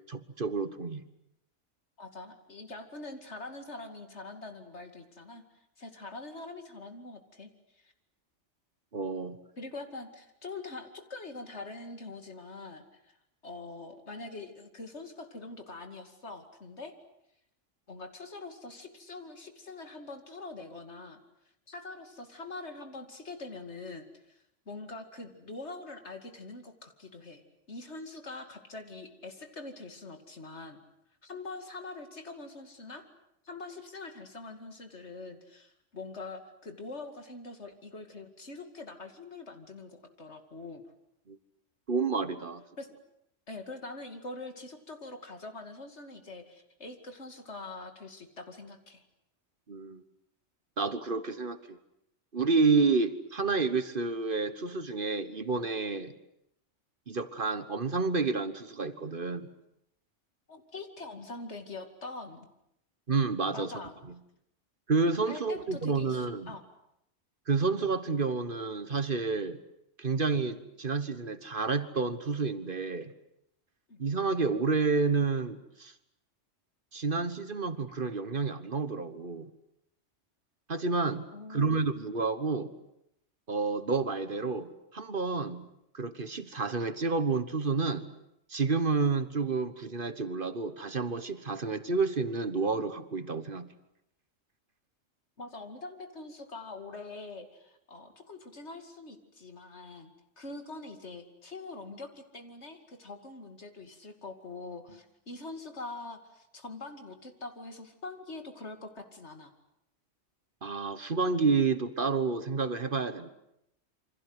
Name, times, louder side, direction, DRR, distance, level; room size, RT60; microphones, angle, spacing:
voice 1, 0.1-1.0 8.9-9.4 41.3-41.4 41.9-42.6 49.7-50.0 50.8-51.8 52.3-56.1 57.1-59.5 63.1-63.7 64.9-66.5 67.5-69.6 70.0-73.1 74.0-75.9 76.9-79.5 80.7-81.2 81.5-82.7 83.5-85.7 85.9-88.1 88.5-93.7 110.6-113.3, right 4 dB, 45° right, 11 dB, 1.4 m, -29 dB
voice 2, 2.0-5.4 5.8-7.9 9.6-13.2 13.4-16.9 17.9-21.2 21.7-27.4 27.7-30.8 31.2-33.0 33.4-40.8 42.8-42.9 43.5-49.0 60.5-62.5 63.5-63.9 65.3-66.6 73.9-74.0 81.3-81.9 95.4-109.5, left 3 dB, 65° left, 6 dB, 2.7 m, -44 dB
28.0 x 25.0 x 8.0 m, 0.79 s
omnidirectional pair, 1.2 m